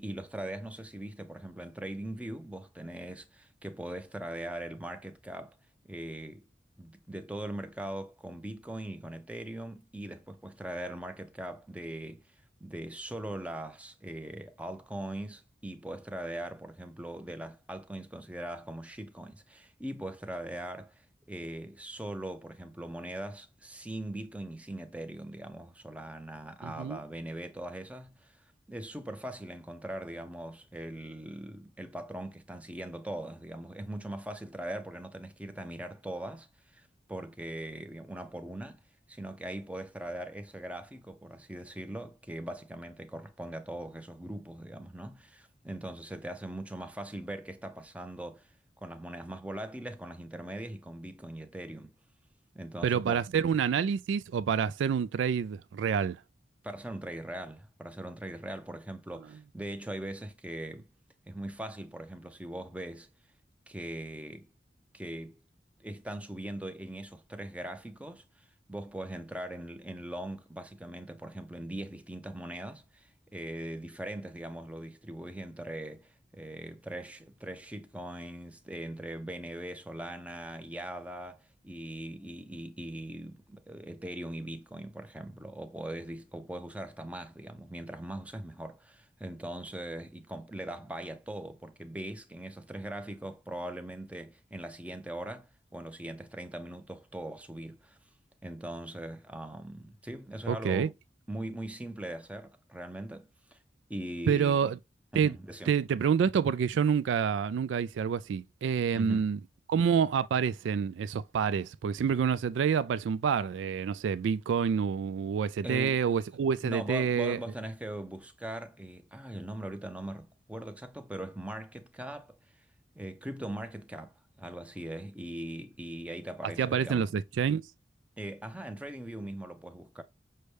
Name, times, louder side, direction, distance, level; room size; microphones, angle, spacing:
voice 1, 0.0-5.6 5.8-6.5 6.8-12.2 12.6-21.0 21.3-36.5 36.7-38.8 39.1-48.5 48.8-51.9 52.5-53.2 56.6-60.9 61.3-63.1 63.7-64.5 64.9-65.4 65.8-98.0 98.4-100.9 101.3-103.6 103.9-104.6 105.1-105.7 109.0-109.3 115.6-116.0 116.6-122.4 123.0-127.1 128.2-130.0, right 1 dB, 5° right, 0.5 m, -40 dB
voice 2, 26.6-27.0 52.8-56.2 100.5-100.9 104.3-104.8 105.1-105.4 105.7-109.4 109.7-117.4 126.6-127.6, right 7 dB, 90° right, 0.3 m, -28 dB
6.5 x 2.2 x 3.1 m
head